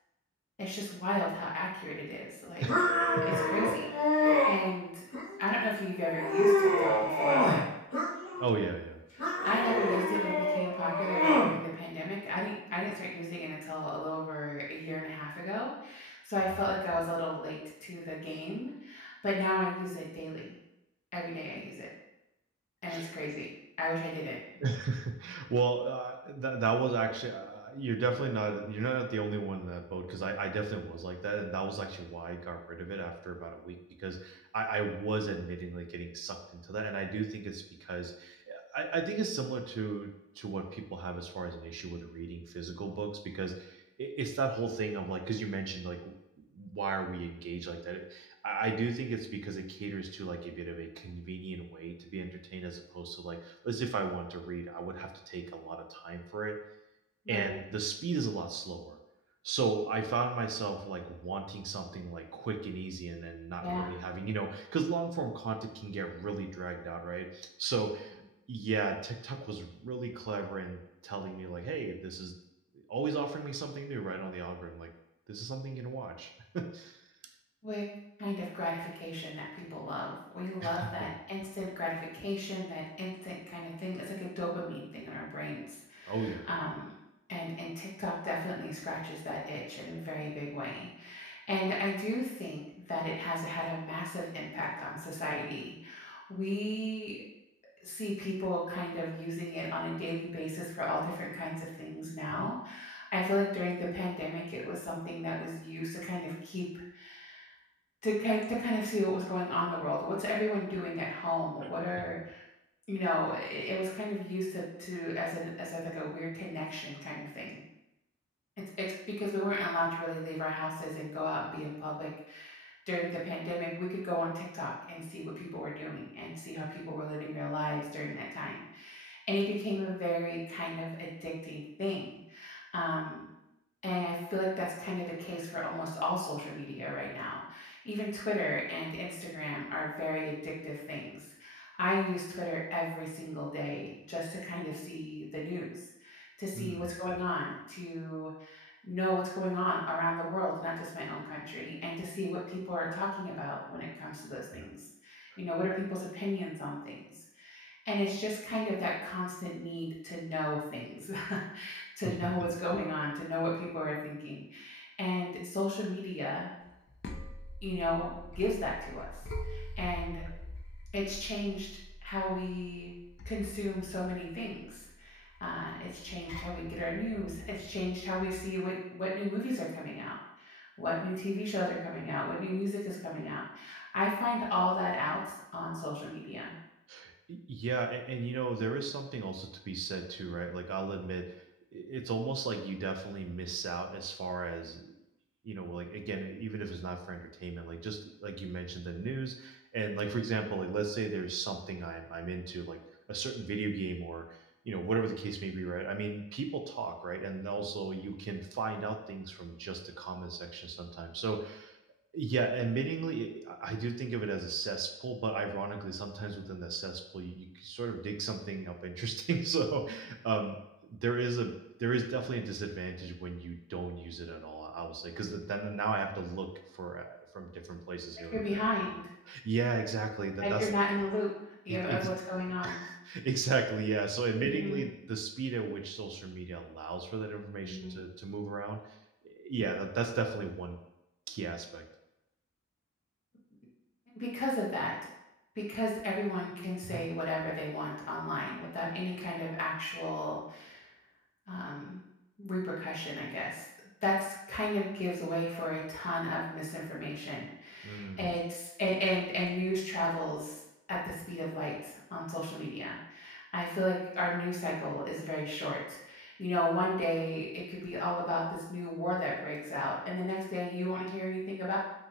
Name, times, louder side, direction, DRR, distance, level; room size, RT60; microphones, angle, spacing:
voice 1, 0.6-2.6 3.5-5.0 5.4-7.6 9.2-20.6 21.1-21.9 22.8-23.5 23.8-24.4 57.2-57.6 63.6-64.0 77.6-77.8 78.2-85.6 85.9-86.9 87.3-97.2 97.8-107.5 108.0-112.4 112.9-117.6 118.8-133.2 133.8-157.0 157.4-166.5 167.6-169.1 169.5-170.3 170.9-171.7 172.0-172.9 173.2-186.5 228.3-229.0 230.4-232.9 234.4-234.9 237.6-238.0 244.1-244.9 245.6-250.9 251.5-252.0 252.4-253.7 254.0-260.6 260.9-271.8, left 1 dB, 40° left, -4 dB, 0.8 m, -35 dB
voice 2, 2.6-3.4 8.4-9.0 22.9-23.1 24.6-40.1 40.4-56.6 57.3-59.0 59.4-68.2 68.5-72.3 72.7-74.9 75.3-77.0 80.6-80.9 86.1-86.4 102.4-102.5 146.5-146.9 154.5-154.7 162.0-162.1 170.2-170.3 186.9-191.4 191.7-194.9 195.4-202.8 203.1-204.4 204.6-211.8 212.1-220.6 220.9-221.5 221.8-228.6 229.3-230.7 231.7-232.1 232.6-238.8 239.2-240.8 241.3-241.8 246.8-247.1 257.8-258.3, right 5 dB, 70° right, 7 dB, 0.3 m, -35 dB
sound 1, 2.7-4.6 5.1-5.6 6.0-7.6 7.9-8.6 9.2-11.5, left 1 dB, 90° left, 1.1 m, -28 dB
sound 2, 166.6-178.5, left 1 dB, 60° left, 0.4 m, -44 dB
2.8 x 2.8 x 2.5 m, 0.86 s
head